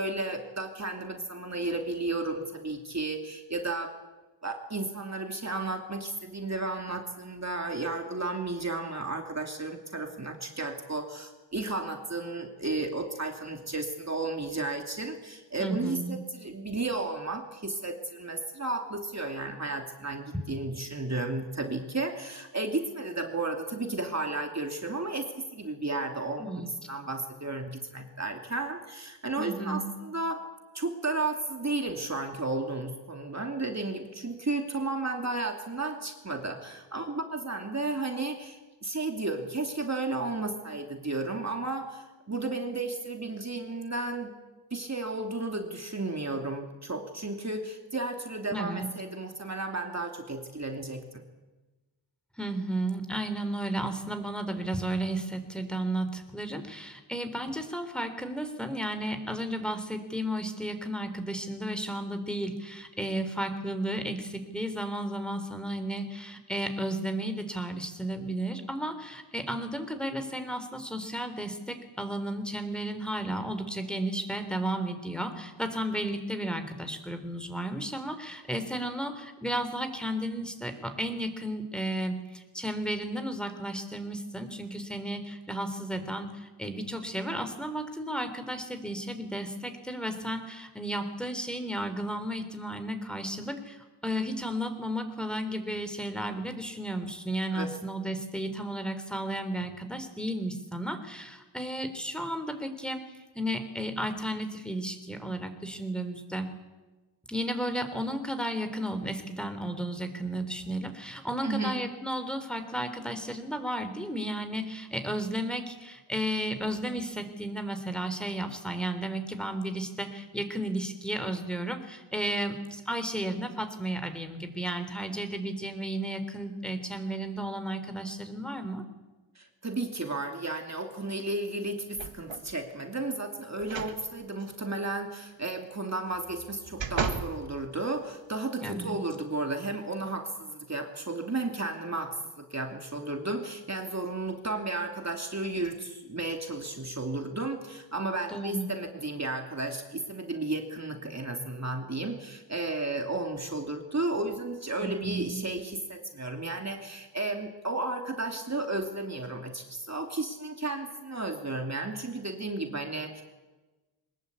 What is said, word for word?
Böyle da kendime de zaman ayırabiliyorum tabii ki. Ya da insanlara bir şey anlatmak istediğimde ve anlattığımda yargılanmayacağımı arkadaşlarım tarafından, çünkü artık o ilk anlattığım e, o tayfanın içerisinde olmayacağı için e, bunu hissettir, olmak, hissettirmesi rahatlatıyor yani hayatından gittiğini düşündüğüm tabii ki. E, gitmedi de bu arada, tabii ki de hala görüşüyorum ama eskisi gibi bir yerde olmamasından bahsediyorum gitmek derken. Hani o yüzden aslında çok da rahatsız değilim şu anki olduğumuz konudan, dediğim gibi, çünkü tamamen de hayatımdan çıkmadı. Ama bazen de hani şey diyorum, keşke böyle olmasaydı diyorum ama burada benim değiştirebileceğimden bir şey olduğunu da düşünmüyorum çok. Çünkü diğer türlü devam Evet. etseydi muhtemelen ben daha çok etkilenecektim. Hı hı. Aynen öyle. Aslında bana da biraz öyle hissettirdi anlattıkların. Eee, bence sen farkındasın. Yani az önce bahsettiğim o işte yakın arkadaşındı ve şu anda değil. Eee, farklılığı, eksikliği zaman zaman sana hani eee, özlemeyi de çağrıştırabilir. Ama e, anladığım kadarıyla senin aslında sosyal destek alanın, çemberin hala oldukça geniş ve devam ediyor. Zaten birlikte bir arkadaş grubunuz varmış ama e, sen onu biraz daha kendinin işte o en yakın e, çemberinden uzaklaştırmışsın. Çünkü seni rahatsız eden e, birçok şey var. Aslında baktığında arkadaş dediğin şey bir destektir ve sen hani yaptığın şeyin yargılanma ihtimaline karşılık e, hiç anlatmamak falan gibi şeyler bile düşünüyormuşsun. Yani Evet. aslında o desteği tam olarak sağlayan bir arkadaş değilmiş sana. E, şu anda peki hani e, alternatif ilişki olarak düşündüğümüzde yine böyle onun kadar yakın oldun, eskiden olduğunuz yakınlığı düşünelim. Hı Onun kadar hı. yakın olduğun farklı arkadaşların da var değil mi? Yani e, özlemek, e, özlem hissettiğinde mesela şey yapsan, yani demek ki ben bir işte yakın ilişkiyi özlüyorum. E, Ayşe yerine Fatma'yı arayayım gibi. Yani tercih edebileceğin ve yine yakın e, çemberinde olan arkadaşların var mı? Tabii ki var. Yani o konuyla ilgili hiçbir sıkıntı çekmedim. Zaten öyle olsaydı muhtemelen e, bu konudan vazgeçmesi çok daha zor olurdu. Daha da kötü Evet. olurdu bu arada. Hem ona haksızlık yapmış olurdum hem kendime haksızlık yapmış olurdum. Yani zorunluluktan bir arkadaşlığı yürütmeye çalışmış olurdum. Ama belki de Doğru. istemediğim bir arkadaş, istemediğim bir yakınlık en azından diyeyim e, olmuş olurdu. O yüzden hiç Hı öyle hı. bir şey hissetmiyorum. Yani Eee, o arkadaşlığı özlemiyorum açıkçası. O kişinin kendisini özlüyorum yani. Çünkü dediğim gibi hani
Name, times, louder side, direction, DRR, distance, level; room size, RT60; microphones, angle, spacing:
voice 1, 0.0-3.9 4.4-30.4 30.7-44.3 44.7-51.2 97.5-97.7 111.4-111.8 129.3-163.2, right 2 dB, 35° right, 4 dB, 2.7 m, -33 dB
voice 2, 15.6-16.2 20.3-20.4 26.4-26.7 29.4-29.9 48.5-48.9 52.4-103.0 103.4-106.5 107.3-128.8 138.6-139.0 148.3-148.7 154.8-155.5, right 1 dB, ahead, 7 dB, 3.7 m, -33 dB
sound 1, 132.0-132.5 133.6-134.0 134.4-134.5 136.1-137.4 137.9-138.0, right 5 dB, 70° right, 1.8 m, -34 dB
23.0 x 20.5 x 8.5 m, 1.2 s
wide cardioid pair, 70°, 47 cm